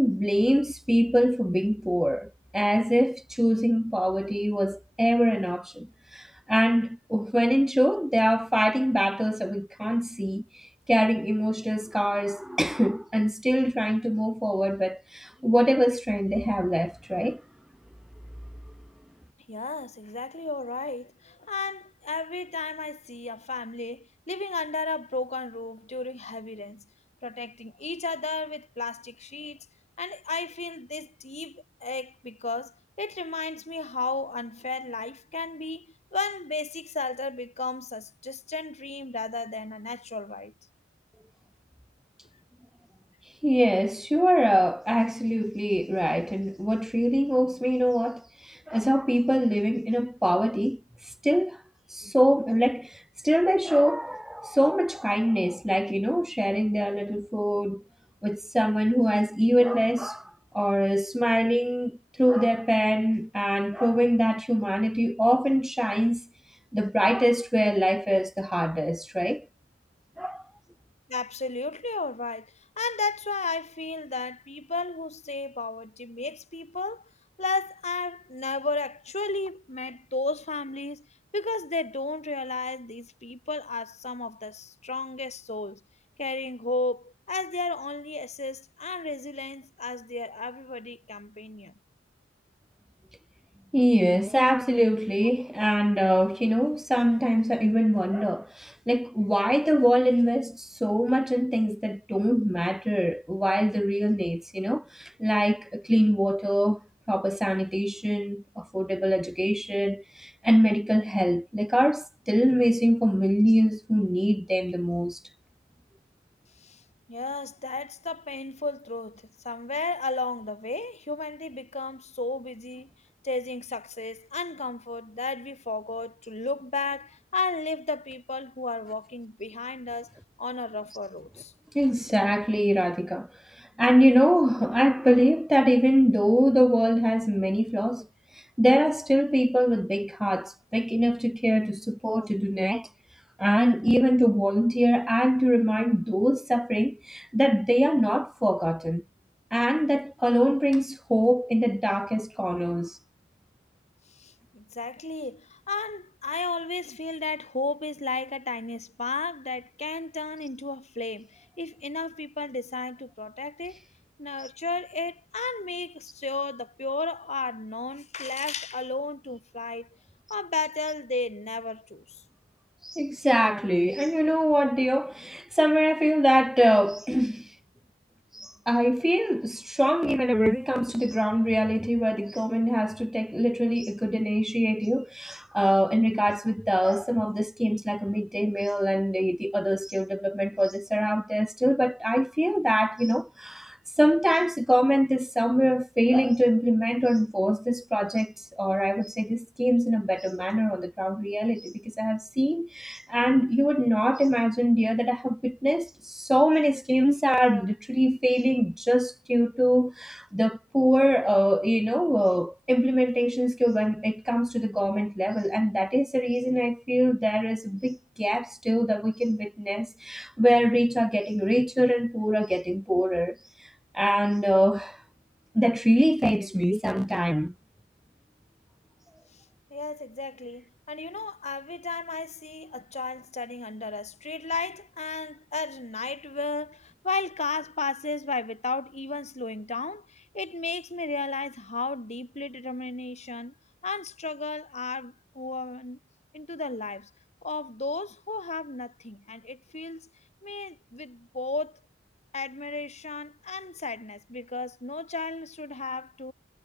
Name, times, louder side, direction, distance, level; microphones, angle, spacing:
voice 1, 0.0-17.4 43.4-51.6 51.9-57.8 58.2-66.3 66.7-69.5 70.2-70.4 93.7-106.8 107.1-115.2 131.7-138.1 138.3-142.9 143.4-149.0 149.5-153.0 164.4-164.5 172.8-177.6 178.3-225.0 225.5-227.5, equal, ahead, 1.4 m, -24 dB
voice 2, 19.5-26.8 27.2-29.6 30.0-35.9 36.1-40.5 71.1-77.1 77.4-81.1 81.3-85.8 86.2-91.7 116.6-116.8 117.1-122.9 123.2-130.1 130.4-131.5 154.2-163.8 164.2-169.9 170.3-172.0 229.7-243.5 243.8-246.0 246.3-247.1 247.4-250.1 250.4-251.8 252.3-256.3, left 3 dB, 35° left, 7.4 m, -33 dB
head